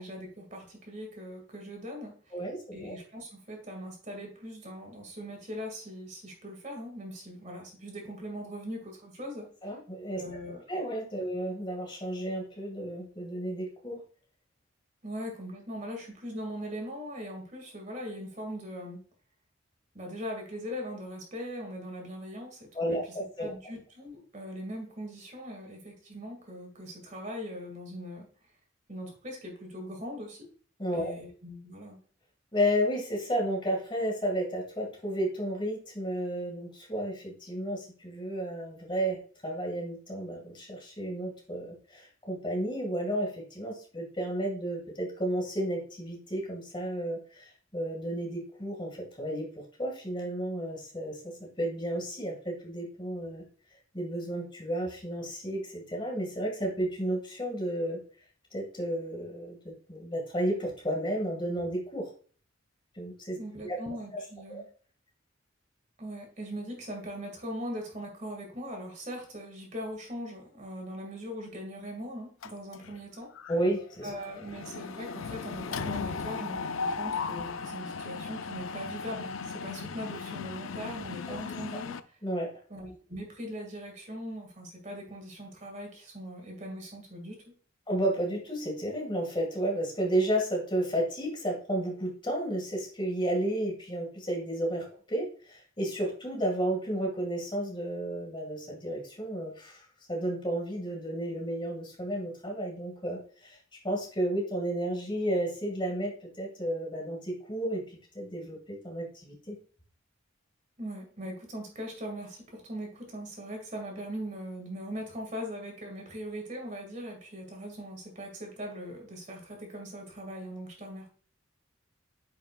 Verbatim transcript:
J'ai des cours particuliers que que je donne Ouais, c'est et bon. je pense, en fait, à m'installer plus dans dans ce métier-là si si je peux le faire, hein, même si, voilà, c'est plus des compléments de revenus qu'autre chose. C'est ça, et ça te Heu plaît, ouais, de d'avoir changé un peu, de de donner des cours? Ouais, complètement. Bah, là, je suis plus dans mon élément et en plus, heu, voilà, il y a une forme de, hem, bah, déjà avec les élèves, hein, de respect, on est dans la bienveillance et tout et Voilà, puis ça c'est pas c'est du tout, heu, les mêmes conditions, heu, effectivement que que ce travail, heu, dans une, heu, une entreprise qui est plutôt grande aussi Ouais. et voilà. Beh, oui, c'est ça, donc après, ça va être à toi de trouver ton rythme, heu, donc soit effectivement, si tu veux un vrai travail à mi-temps, bah, rechercher une autre, heu, compagnie ou alors effectivement, si tu peux te permettre de peut-être commencer une activité comme ça, heu heu, donner des cours, en fait, travailler pour toi finalement, heu, ça ça ça peut être bien aussi. Après tout dépend, heu, des besoins que tu as financiers et cetera, mais c'est vrai que ça peut être une option de peut-être, heu, de, bah, travailler pour toi-même en donnant des cours. Donc c'est ce qu'il y a comme Complètement et ça, ça puis, heu ouais et je me dis que ça me permettrait au moins d'être en accord avec moi. Alors certes, heu, j'y perds au change, heu, dans la mesure où je gagnerais moins, hein, dans un premier temps, Oui, c'est sûr. heu, mais c'est vrai qu'en fait, en en parlant avec toi, je me rends compte que que c'est une situation qui n'est pas vivable. C'est pas soutenable sur le long terme, on n'est pas entendu, Ouais. heu, mépris de la direction, enfin, c'est pas des conditions de travail qui sont, heu, épanouissantes du tout. Oh bah, pas du tout, c'est terrible, en fait, ouais, parce que déjà ça te fatigue, ça prend beaucoup de temps, ne cesse qu'y aller et puis en plus avec des horaires coupés et surtout d'avoir aucune reconnaissance de, bah, de sa direction, heu, ça donne pas envie de donner le meilleur de soi-même au travail, donc heu, je pense que oui, ton énergie, heu, essaie de la mettre peut-être, heu, bah, dans tes cours et puis peut-être développer ton activité. Ouais, bah, écoute, en tout cas, je te remercie pour ton écoute, hein. C'est vrai que ça m'a permis de me de me remettre en phase avec, heu, mes priorités, on va dire et puis, heu, tu as raison, hein, c'est pas acceptable, heu, de se faire traiter comme ça au travail, hein, donc je te remer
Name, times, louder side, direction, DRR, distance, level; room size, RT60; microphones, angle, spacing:
voice 1, 0.0-2.3 2.7-9.5 10.1-10.6 15.0-19.0 19.9-28.3 28.9-30.5 30.9-32.0 63.4-64.7 66.0-73.3 74.0-82.2 82.7-87.5 110.8-121.1, equal, 35° right, 1 dB, 2.2 m, -40 dB
voice 2, 2.3-2.9 9.6-10.2 10.7-14.0 22.7-23.5 30.8-31.1 32.5-53.4 53.9-58.0 58.5-62.1 63.0-63.4 63.6-63.8 64.5-64.6 73.5-74.1 81.3-81.4 82.2-82.5 87.9-103.6 103.8-107.8 108.1-109.6, right 1 dB, 25° left, 0 dB, 2.1 m, -32 dB
Mechanisms, 72.4-73.0 73.4-73.6 73.8-82.0, left 5 dB, 80° left, 0.5 m, -37 dB
9.1 x 5.7 x 2.5 m, 0.43 s
head